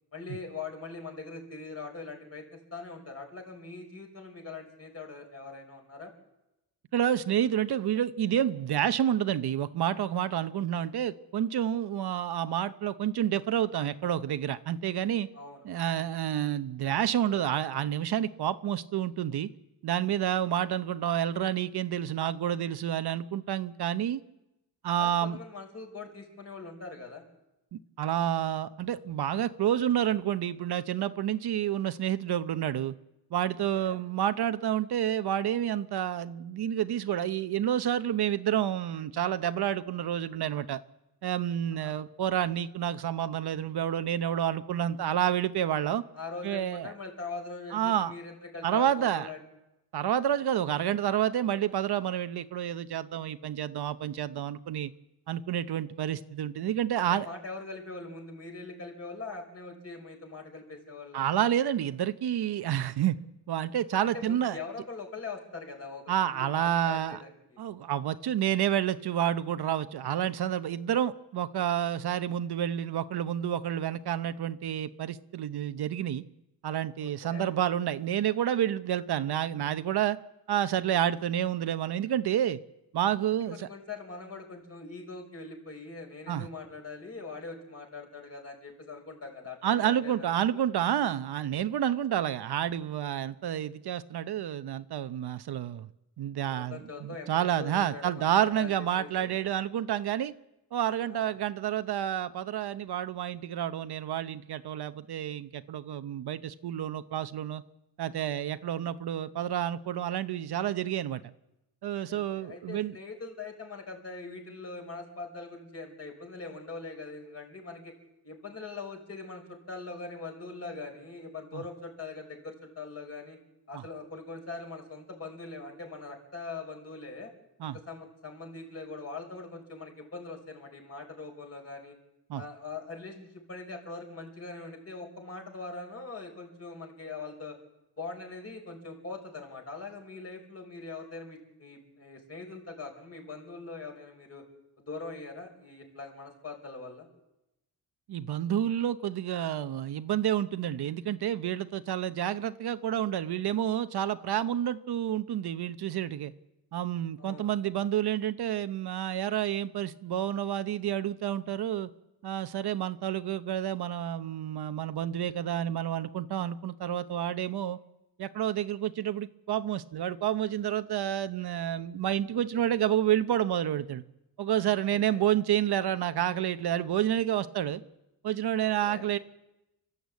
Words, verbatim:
మళ్ళీ వాడు మళ్ళీ మన దగ్గరికి తిరిగి రావడం ఇలాంటివి ప్రయత్నిస్తానే ఉంటారు. అట్లాగా మీ జీవితంలో మీకు అలాంటి స్నేహితుడు ఎవరైనా ఉన్నారా? ఇక్కడ స్నేహితుడంటే వీడు ఇదేం ద్వేషం ఉండదండి. ఒక మాట, ఒక మాట అనుకుంటున్నామంటే కొంచెం ఆహ్, ఆ మాటలో కొంచెం డిఫర్ అవుతాం ఎక్కడో ఒక దగ్గర. అంతేగాని అవును. ఆహ్, ఆహ్, ద్వేషం ఉండదు. ఆ ఆ నిమిషానికి కోపం వస్తూ ఉంటుంది. దాని మీద ఓ మాట అనుకుంటాం. "ఎళ్ళరా నీకేం తెలుసు నాకు గూడా తెలుసు" అని అనుకుంటాం కానీ కానీ ఆహ్, కొంతమంది మనసుకు కూడా తీసుకునేవాళ్ళుంటారు గదా! అలా అంటే బాగా క్లోజ్ ఉన్నారనుకోండి. ఇప్పుడు నా చిన్నప్పటి నుంచి ఉన్న స్నేహితుడు ఒకడున్నాడు. వాడితో ఓకే. మాట్లాడుతా ఉంటే వాడేమి అంత దీనిగా తీసుకోడు. ఈ ఎన్నో సార్లు మేమిద్దరం చాలా దెబ్బలాడుకున్న రోజులున్నాయనమాట. ఆహ్, ఆహా! హ్మ్. పోరా నీకు నాకు సంబంధం లేదు. నువ్వెవడో నేనెవడో అనుకున్నంత అలా వెళ్ళిపోయేవాళ్ళం. ఆ రోజు ఏ వెళ్ళిపోతారు. మళ్ళీ తర్వాత ఆ! రోజొచ్చేసి మీరిద్దరు కలిసి తర్వాత ఆడుకోవడం ఇలాంటి తర్వాత రోజు కాదు. ఒక అరగంట తర్వాతే మళ్ళీ పదరా మనం వెళ్లి ఎక్కడో ఏదో చేద్దాం, ఈ పని చేద్దాం, ఆ పని చేద్దాం అనుకుని అనుకునేటువంటి పరిస్థితి ఉంటుంది. ఎందుకంటే అంటే ఆహ్, మాట ఎవరు కలిపేవాళ్ళు? ముందు మీరెళ్లి కలిపేవాళ్ళా? అతనే వచ్చి మీతో మాట కలిపేసేవాళ్ళా? అలా లేదండి. ఇద్దరికీ అంటే చాలా అంటే చిన్న ముందు ఎవరో చి ఒకళ్ళు ఒకళ్ళే వస్తారు గదా! ఒక ఆ! ముందు అలా మాట స్టార్ట్ చేయడానికి. ఓహ్! అవ్వచ్చు. నేనే వెళ్ళొచ్చు. వాడు కూడా రావచ్చు. అలాంటి సందర్భం ఇద్దరం ఒకసారి ముందు వెళ్ళి ఒకళ్ళు ముందు, ఒకళ్ళు వెనక అన్నటువంటి పరిస్థితులు జ జరిగినియి. అలాంటి ఓకే. సందర్భాలున్నాయి. నేనే కూడా వెళ్ వెళ్తాను. నా నాది కూడా ఆ! సర్లే ఆడితోనేముందిలే మనం ఎందుకంటే మాకు అంటే స కొన్ని కొన్ని సార్లు మనం గూడా కొంచెం ఈగోకి వెళ్ళిపోయి ఆ! నేనెందుకు మాట్లాడాలి? వాడే వచ్చి మాట్లాడతాడు గదా! అని జెప్పేసి అనుకుంటాం గదా! అన్ అట్లాంటి ఎప్పుడైనా అనుకుంటా. జరిగిందా? అనుకుంటా. ఆ! నేను కూడా అనుకుంటా అలాగా. ఆడు వ ఎంత ఇది చేస్తున్నాడు. అంత మ అసలు దా చూద్దాం చూద్దాం ఎంత చాలా ఆ! ఎక్కువెళ్ళిపోయాడో చాలా మనోడు అని దారుణంగా జెప్పేసి. మాట్లాడాడు అనుకుంటాం గానీ, ఓ అరగంట, ఆ! గంట తర్వాత పదరా అని వాడు మా ఇంటికి రావడం, నేను వాళ్ళ ఇంటికెళ్ళటం, లేపోతే ఇంకెక్కడో ఒక బయట స్కూల్లోనో, క్లాస్‌లోనో లేతే ఎక్కడో ఉన్నప్పుడు పదరా అనుకోవడం అలాంటివి చాలా జరిగాయనమాట. ఆహ్, సో, ఓకే. అయితే వెన్ స్నేహితులతో అయితే మనకంత వీటిల్లో మనస్పార్థాల గురించి అంత ఇబ్బందులేమి ఉండవులే కదండీ. మనకి ఇబ్బందులలో వచ్చేది మన చుట్టాల్లో గాని, బంధువుల్లో గాని, మన ఆ! దూరపు చుట్టాలు గాని, దగ్గర చుట్టాల్లో గాని, ఆ! అసలు కొన్ని కొన్ని సార్లు మన సొంత బంధువులే అంటే మన రక్త బంధువులే, ఆ! రక్త సంబ సంబంధికులే గూడా వాళ్ళతో గూడా కొంచెం మనకి ఇబ్బందులొస్తాయన్నమాట. ఈ మాట రూపంలో గాని, ఆ! ఆహ్, ఆహ్, రిలేషన్‌షిప్ అనేది అక్కడి వరకు మంచిగానే ఉండిద్ది. ఒక్క మాట ద్వారానో కొంచెం మనకి వాళ్ళతో బాండ్ అనేది కొంచెం పోతదనమాట. అలాగా మీ లైఫ్‌లో మీరు ఎవరిదైనా మీ మీ ఈ స్నేహితులతో కాకుండా మీ బంధువుల్లో ఎవరైనా మీరు దూరం అయ్యారా? ఈ ఇట్లా మనస్పార్థాల వల్ల? ఈ బంధువుల్లో కొద్దిగా ఇబ్బందే ఉంటుందండి. ఎందుకంటే వీళ్ళతో చాలా జాగ్రత్తగా కూడా ఉండాలి. వీళ్ళేమో చాలా ప్రేమున్నట్టు ఉంటుంది వీళ్ళు చూసేటికి. ఆహ్, హ్మ్. అవును. కొంతమంది బంధువులేంటంటే హ్మ్. ఆహ్, "ఏరా ఏం పరిస్థితి బాగున్నావా?" అది ఇది అడుగుతా ఉంటారు. ఆ! సరే మన తాలూకు కదా! మన మ మన బంధువే కదా! అని మనం అనుకుంటాం. అనుకున్న తర్వాత వాడేమో ఎక్కడో దగ్గరికొచ్చేటప్పటికి కోపమొస్తుంది. వాడు కోపమొచ్చిన తర్వాత న మా ఇంటికొచ్చిన వాడే గబగబా వెళ్ళిపోవడం మొదలుపెడతాడు. ఒక్కోసారి నేనేం ఓకే. భోజనం చేయనులేరా నాకు ఆకలేయట్లేదు అని భోజనానికే వస్తాడు. వచ్చినోడు నేను ఓకే. ఆకలే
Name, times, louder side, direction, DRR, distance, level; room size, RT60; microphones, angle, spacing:
voice 1, 0.1-6.1 15.3-16.0 25.0-27.2 33.6-34.0 41.8-42.0 46.1-49.4 56.9-61.2 64.0-67.6 77.0-77.4 83.5-90.3 90.5-90.6 96.5-99.4 101.1-101.4 112.0-117.9 118.2-123.4 123.7-127.3 127.7-131.9 132.3-137.6 138.0-144.4 144.8-147.1 157.2-157.5 174.9-175.2 178.6-179.0, left 3 dB, 35° left, 3 dB, 4.6 m, -42 dB
voice 2, 6.9-15.3 15.6-19.5 19.8-24.2 24.8-25.4 27.7-32.9 33.3-40.8 41.2-46.0 46.4-46.9 47.7-48.1 48.6-49.3 49.9-54.9 55.3-57.3 61.1-63.1 63.5-64.6 66.1-67.2 67.6-76.2 76.6-80.2 80.5-82.6 82.9-83.7 86.3-86.5 89.6-95.9 96.2-100.3 100.7-107.6 108.0-111.2 111.8-112.9 121.5-121.6 123.7-123.8 127.6-127.8 132.3-132.4 148.1-156.3 156.7-161.9 162.2-167.8 168.2-174.0 174.4-177.8 178.2-179.2, right 11 dB, 70° right, 11 dB, 0.8 m, -29 dB
30.0 x 12.5 x 8.3 m, 0.93 s
wide cardioid pair, 165°, 41 cm